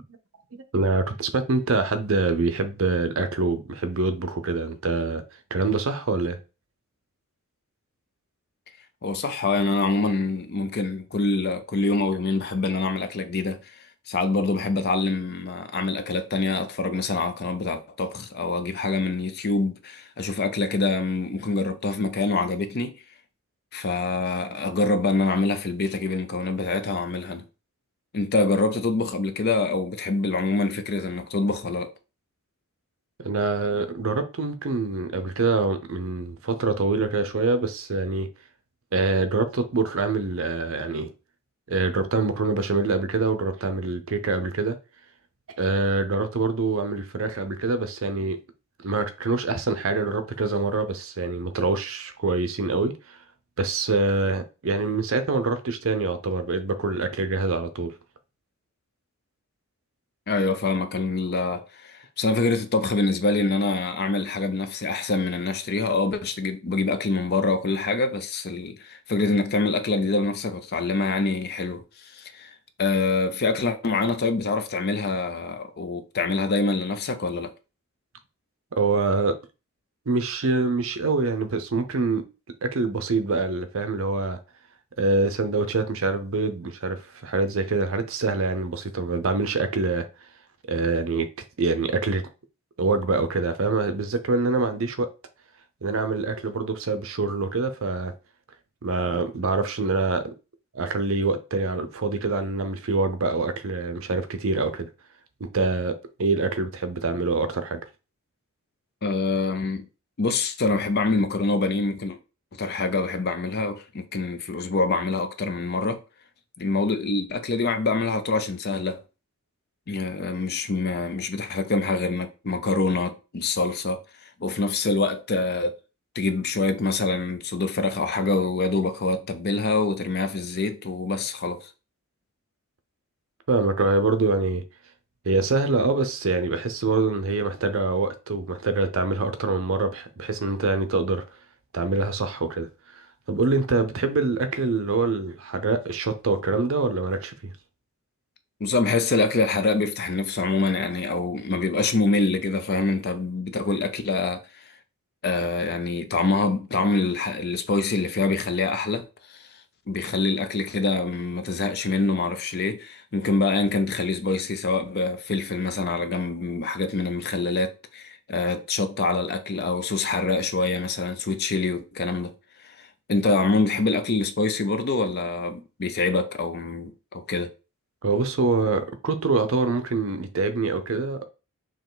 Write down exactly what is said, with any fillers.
انا كنت سمعت ان انت حد بيحب الاكل وبيحب يطبخ وكده. انت الكلام ده صح ولا ايه؟ هو صح، اه يعني انا عموما ممكن كل كل يوم او يومين بحب ان انا اعمل اكله جديده. ساعات برضو بحب اتعلم اعمل اكلات تانية، اتفرج مثلا على القناه بتاعه الطبخ او اجيب حاجه من يوتيوب، اشوف اكله كده ممكن جربتها في مكان وعجبتني، فاجرب بقى ان انا اعملها في البيت، اجيب المكونات بتاعتها واعملها انا. انت جربت تطبخ قبل كده او بتحب عموما فكره انك تطبخ ولا لا؟ انا جربت ممكن قبل كده من فتره طويله كده شويه، بس يعني آه، جربت اطبخ اعمل آه، يعني آه، جربت اعمل مكرونه بشاميل قبل كده، وجربت اعمل كيكه قبل كده. آه، جربت برضو اعمل الفراخ قبل كده، بس يعني ما كانوش احسن حاجه. جربت كذا مره بس يعني ما طلعوش كويسين قوي. بس آه، يعني من ساعتها ما جربتش تاني، يعتبر بقيت باكل الاكل جاهز على طول. ايوه فاهمك. كان ال- بس انا فكره الطبخ بالنسبه لي ان انا اعمل حاجه بنفسي احسن من ان أنا اشتريها. اه بجيب بجيب اكل من بره وكل حاجه، بس ال- فكره انك تعمل اكله جديده بنفسك وتتعلمها يعني حلو. آه في اكله معينه طيب بتعرف تعملها وبتعملها دايما لنفسك ولا لا؟ هو مش مش قوي يعني، بس ممكن الاكل البسيط بقى اللي فاهم، اللي هو آه، سندوتشات، مش عارف بيض، مش عارف حاجات زي كده، الحاجات السهله يعني البسيطه. ما بعملش اكل آه، يعني كت- يعني اكل وجبه او كده، فاهم؟ بالذات كمان ان انا ما عنديش وقت ان انا اعمل الاكل برضه بسبب الشغل وكده، فما بعرفش ان انا اخلي وقت تاني على الفاضي كده عن ان اعمل فيه وجبه او اكل مش عارف كتير او كده. انت ايه الاكل اللي بتحب تعمله اكتر حاجه؟ آم، بص انا بحب اعمل مكرونه وبانيه، ممكن اكتر حاجه بحب اعملها، ممكن في الاسبوع بعملها اكتر من مره. الموضوع الاكله دي بحب اعملها على طول عشان سهله. يعني مش ما مش بتحتاج تعمل حاجة غير انك مكرونة بالصلصة، وفي نفس الوقت آه، تجيب شوية مثلا صدور فراخ أو حاجة ويا دوبك هو تتبلها وترميها في الزيت وبس خلاص. فاهمك. هي برضه يعني هي سهلة اه، بس يعني بحس برضه ان هي محتاجة وقت ومحتاجة تعملها اكتر من مرة، بح- بحيث ان انت يعني تقدر تعملها صح وكده. طب قول لي، انت بتحب الاكل اللي هو الحراق، الشطة والكلام ده، ولا مالكش فيه؟ بص أنا بحس الأكل الحراق بيفتح النفس عموما يعني، أو ما بيبقاش ممل كده، فاهم؟ أنت بتاكل أكلة آه يعني طعمها طعم الح- السبايسي اللي فيها بيخليها أحلى، بيخلي الاكل كده ما تزهقش منه، معرفش ليه. ممكن بقى ايا كان تخليه سبايسي، سواء بفلفل مثلا على جنب، حاجات من المخللات آه، تشط على الاكل، او صوص حراق شويه مثلا سويت شيلي والكلام ده. انت عموما بتحب الاكل السبايسي برضو ولا بيتعبك او او كده؟ هو بص، هو كتره يعتبر ممكن يتعبني او كده.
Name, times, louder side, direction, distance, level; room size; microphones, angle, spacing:
voice 1, 0.7-5.2 5.5-6.4 33.2-38.3 38.9-41.1 41.7-44.8 45.6-48.4 48.8-53.2 53.6-57.9 78.7-79.3 80.1-82.2 82.6-84.4 85.0-90.0 90.7-91.3 91.6-92.2 92.8-95.1 95.8-98.1 98.8-100.2 100.7-104.9 105.4-107.8 133.5-134.6 135.3-141.2 141.7-142.7 143.3-147.5 178.0-181.3, right 3 dB, 60° right, 0.6 m, -25 dB
voice 2, 9.0-13.6 14.1-22.9 23.7-27.4 28.1-31.9 60.3-77.5 109.0-109.8 110.2-112.2 112.5-116.0 116.6-119.0 119.9-124.0 124.4-125.7 126.2-131.7 148.6-154.4 155.2-159.0 159.3-159.5 159.9-172.3 172.6-177.5, left 3 dB, 45° left, 0.6 m, -25 dB
4.6 x 3.0 x 3.8 m
head